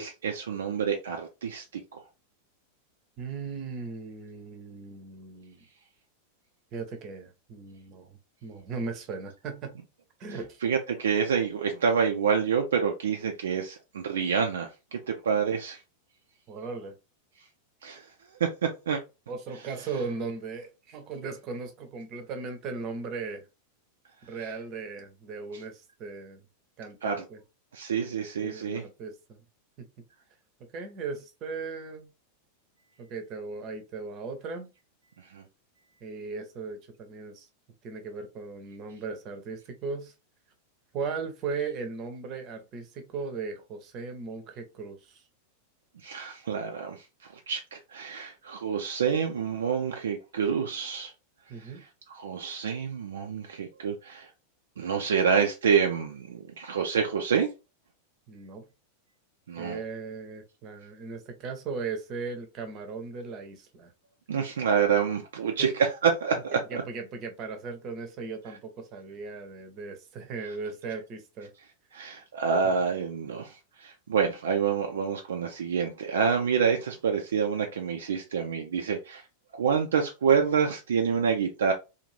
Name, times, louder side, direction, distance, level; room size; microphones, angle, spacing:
voice 1, 0.0-1.8 10.3-15.8 17.8-18.0 18.4-19.0 25.5-25.6 27.0-27.2 27.7-28.8 35.3-35.4 46.0-47.0 47.3-51.1 51.6-51.7 52.1-54.3 54.8-57.5 59.5-59.8 64.3-66.8 71.9-79.2 79.6-81.7, right 6 dB, 65° right, 0.4 m, -27 dB
voice 2, 3.2-5.6 6.7-9.8 10.2-10.6 16.5-17.0 19.3-23.5 24.3-26.4 26.8-27.4 28.4-29.4 29.8-29.9 30.7-32.1 33.0-34.7 36.0-37.5 37.8-40.1 40.9-45.2 51.5-51.8 58.3-58.7 59.6-63.9 65.6-65.7 66.5-71.5, right 4 dB, 35° right, 0.7 m, -37 dB
2.6 x 2.4 x 3.1 m
figure-of-eight pair, 90°, 0 cm